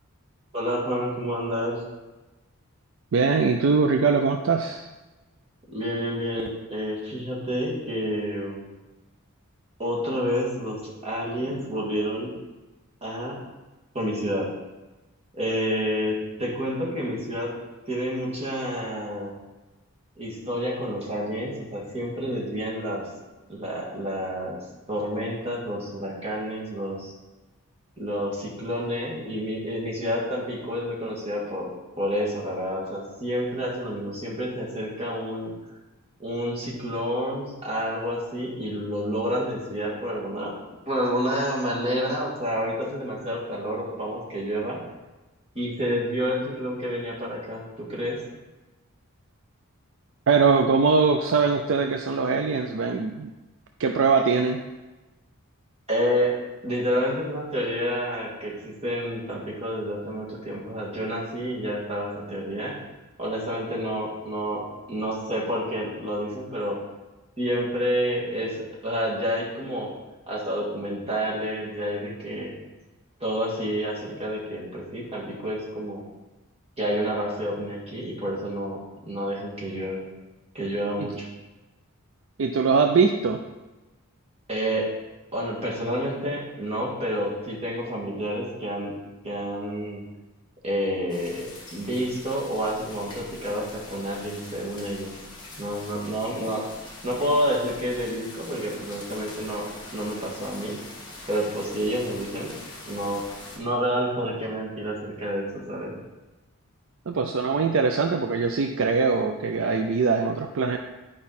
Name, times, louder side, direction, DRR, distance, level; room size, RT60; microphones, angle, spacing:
voice 1, 0.5-1.8 5.7-8.6 9.8-12.3 13.0-13.4 13.9-14.5 15.3-17.5 17.9-19.3 20.2-23.0 23.5-27.1 28.0-35.5 36.2-40.6 40.8-44.8 45.6-48.2 55.9-56.4 56.6-62.8 63.2-66.8 67.4-69.9 70.3-72.5 73.2-76.0 76.8-80.0 80.5-81.3 84.5-84.9 85.3-88.9 89.2-90.0 90.6-95.1 95.6-96.6 97.0-100.8 101.3-102.5 102.8-103.2 103.5-105.9, equal, 25° right, -4 dB, 2.0 m, -29 dB
voice 2, 3.1-4.9 50.3-53.3 53.8-54.6 81.0-81.1 82.4-83.4 107.1-110.8, right 5 dB, 60° right, 5 dB, 0.4 m, -22 dB
sound 1, 91.1-103.6, left 2 dB, 20° left, 1.7 m, -43 dB
10.5 x 4.9 x 4.2 m, 1.1 s
head